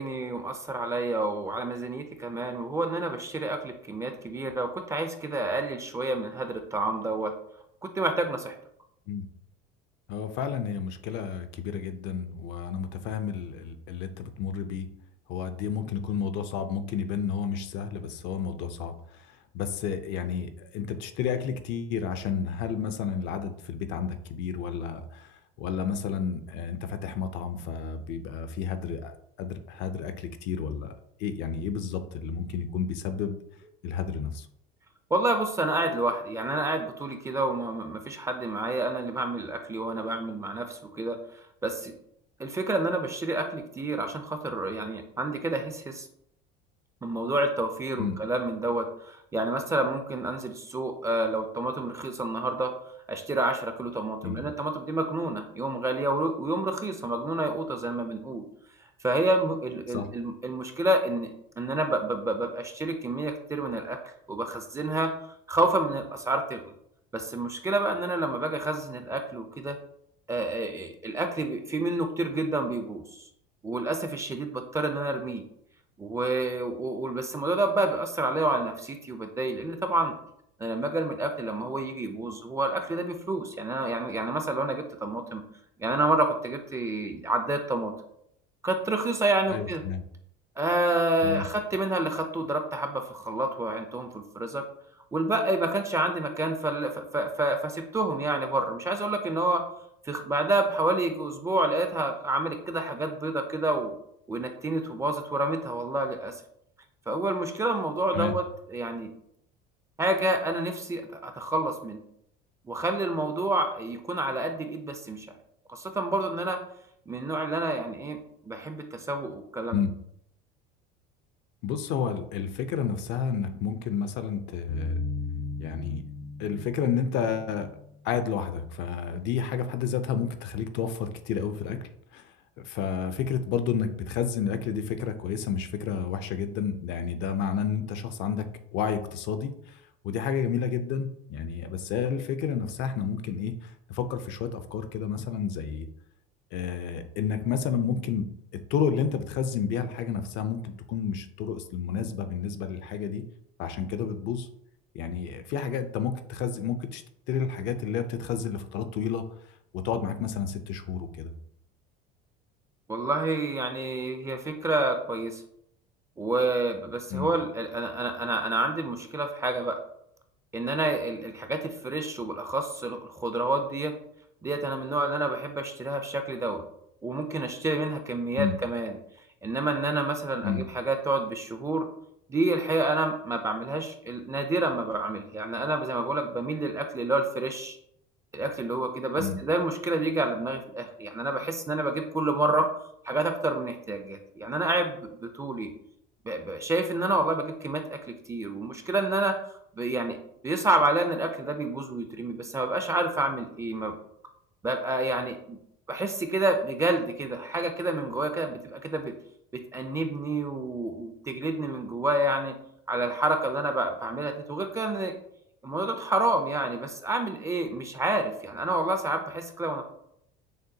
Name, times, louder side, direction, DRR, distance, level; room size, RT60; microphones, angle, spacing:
voice 1, 0.0-7.3 7.9-8.5 35.1-41.2 41.6-41.9 42.4-46.1 47.0-52.7 53.1-58.4 59.0-64.0 64.3-65.1 65.5-66.6 67.1-69.8 70.3-73.2 73.6-75.4 76.0-80.1 80.6-85.4 85.8-87.9 88.6-89.8 90.6-94.6 95.1-99.6 100.0-103.9 104.3-106.4 107.1-108.4 108.7-109.1 110.0-112.0 112.6-115.3 115.7-116.6 117.1-118.2 118.4-119.8 162.9-165.4 166.2-169.8 170.5-173.9 174.4-176.6 177.0-178.9 179.4-181.9 182.3-187.8 188.3-192.7 193.0-195.7 196.2-199.4 199.7-200.2 200.4-204.0 204.6-205.6 205.9-209.1 209.7-212.5 212.9-215.2 215.6-219.8, right 2 dB, 15° right, 6 dB, 0.4 m, -29 dB
voice 2, 10.1-14.9 15.3-18.9 19.2-30.9 31.2-33.4 33.8-34.5 48.0-48.2 54.2-54.4 59.9-60.1 89.5-90.0 91.2-91.4 108.1-108.3 119.7-119.9 121.6-124.9 125.6-126.0 126.4-127.7 128.0-131.8 132.1-132.3 132.6-138.4 138.7-145.9 146.5-153.2 153.6-154.5 154.9-157.0 157.3-159.2 159.7-161.3 167.1-167.3 178.4-178.6 180.4-180.7 189.2-189.4, left 7 dB, 60° left, 9 dB, 0.5 m, -31 dB
sound 1, 124.7-128.4, left 4 dB, 80° left, 1.2 m, -36 dB
6.4 x 2.2 x 2.7 m, 0.73 s
supercardioid pair, 120°, 21 cm